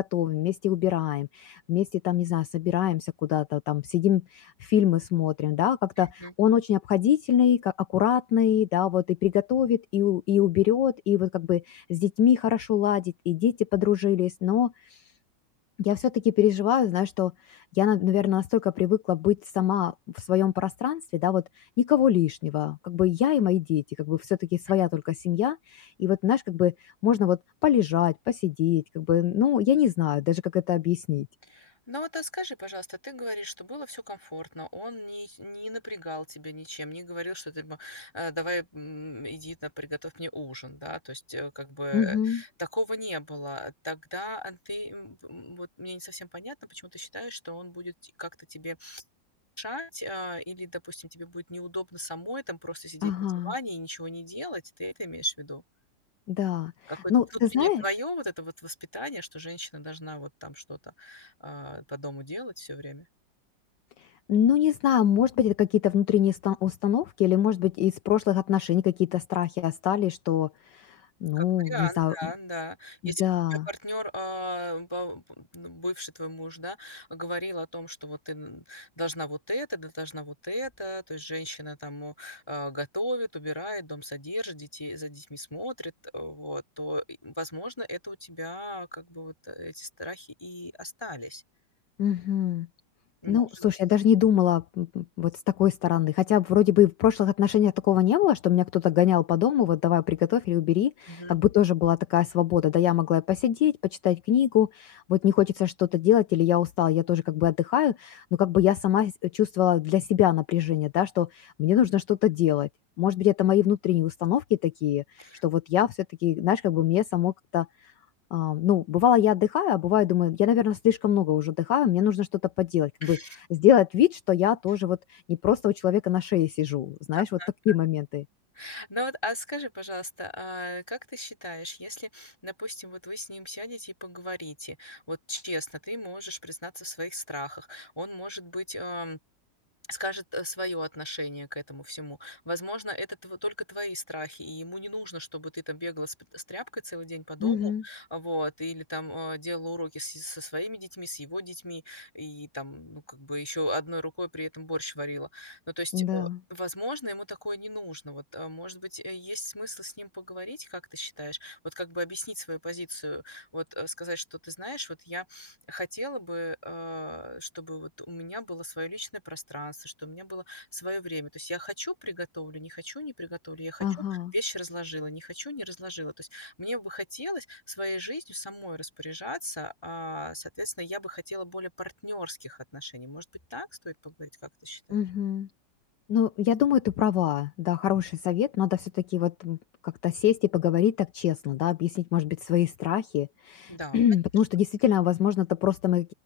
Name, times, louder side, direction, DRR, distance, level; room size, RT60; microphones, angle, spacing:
voice 1, 0.0-6.1 6.4-15.0 15.8-31.3 41.9-42.4 53.0-53.5 56.3-56.7 57.1-57.8 64.3-72.1 73.0-73.7 92.0-92.7 93.3-103.8 104.0-112.7 113.0-117.9 118.3-123.2 123.5-127.3 127.7-128.2 147.4-147.8 155.9-156.4 173.8-174.3 184.9-185.5 186.1-189.6 189.8-196.1, left 11 dB, 70° left, 1.4 m, -24 dB
voice 2, 6.0-6.3 31.5-47.9 48.2-49.0 49.6-53.1 53.4-55.6 56.9-63.1 71.4-73.2 73.5-91.4 93.2-93.7 101.1-101.4 115.2-115.4 123.0-123.3 127.1-127.7 128.5-139.2 139.9-173.9 174.3-183.2 183.5-185.0 193.7-194.0, left 1 dB, 15° left, 4.6 m, -36 dB
open air
omnidirectional pair, 2.0 m